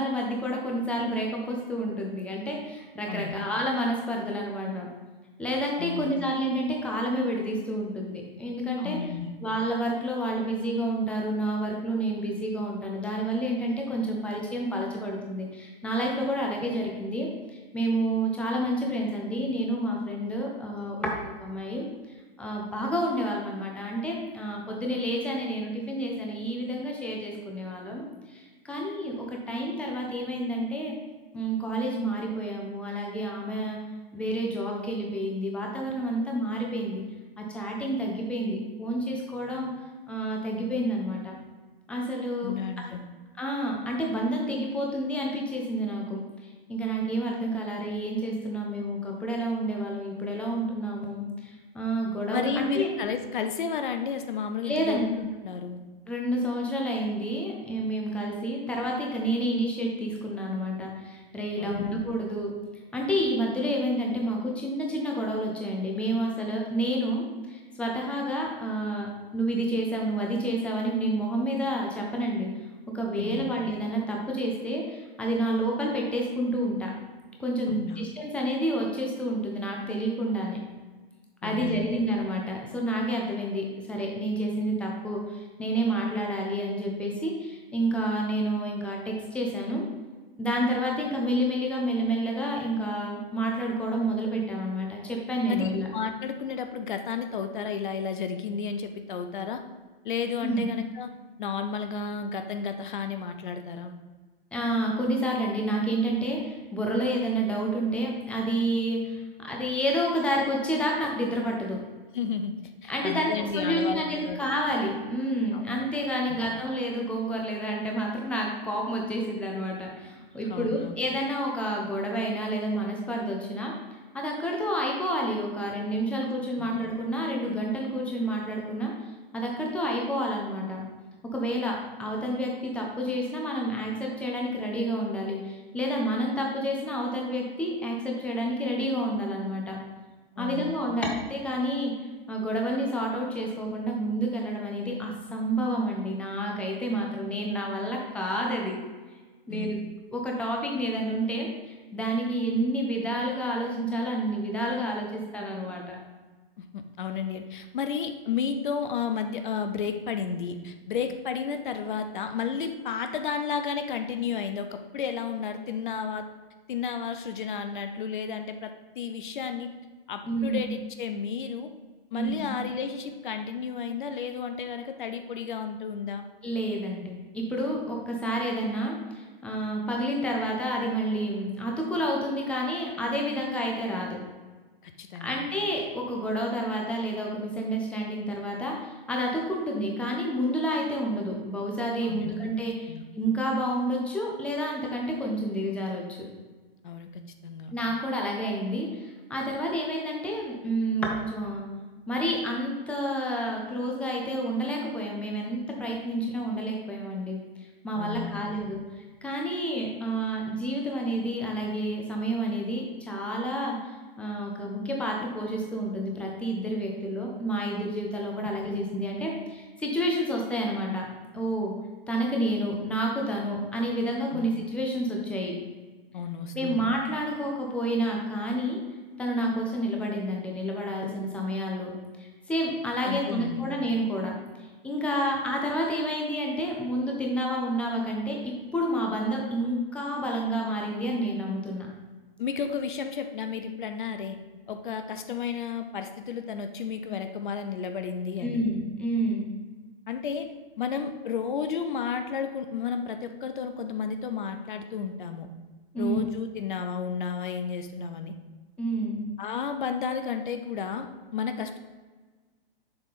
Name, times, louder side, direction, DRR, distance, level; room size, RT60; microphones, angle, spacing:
voice 1, 0.0-4.9 5.4-9.0 9.4-21.9 22.4-30.9 31.3-33.8 34.1-37.0 37.4-39.7 40.1-41.3 41.9-42.5 43.3-46.2 46.7-52.9 54.6-55.0 56.1-62.5 62.9-72.5 72.9-76.9 77.4-80.6 81.4-89.8 90.4-95.9 100.4-100.6 104.5-111.8 112.9-123.7 124.1-128.9 129.3-130.8 131.3-139.8 140.4-141.9 142.3-148.8 149.5-149.8 150.1-156.0 170.2-170.7 172.1-172.6 176.4-184.2 185.2-196.0 197.7-201.7 202.1-207.4 207.8-221.1 221.3-221.7 222.1-225.5 226.5-228.8 229.2-234.4 234.8-241.9 248.4-249.5 255.9-256.2 258.8-259.3, right 1 dB, 5° left, -1 dB, 0.7 m, -29 dB
voice 2, 5.8-6.1 8.8-9.4 42.4-43.0 52.3-55.8 61.6-61.9 73.1-73.5 77.7-78.0 81.4-81.9 95.4-99.6 100.0-101.1 101.4-103.9 112.1-112.5 112.8-114.4 115.5-115.7 116.3-116.4 120.5-120.9 126.6-126.7 140.4-140.8 149.5-149.7 156.6-166.3 166.7-169.7 170.1-171.7 172.1-176.3 184.8-185.4 192.0-192.3 192.9-193.0 196.8-197.1 197.4-197.7 207.9-208.4 224.2-224.5 226.1-226.8 233.0-233.7 242.4-244.4 244.7-248.7 250.1-250.5 250.8-255.5 256.0-258.3 259.4-261.8, left 6 dB, 55° left, 8 dB, 0.6 m, -32 dB
6.7 x 3.5 x 4.1 m, 1.3 s
hypercardioid pair, 125°, 29 cm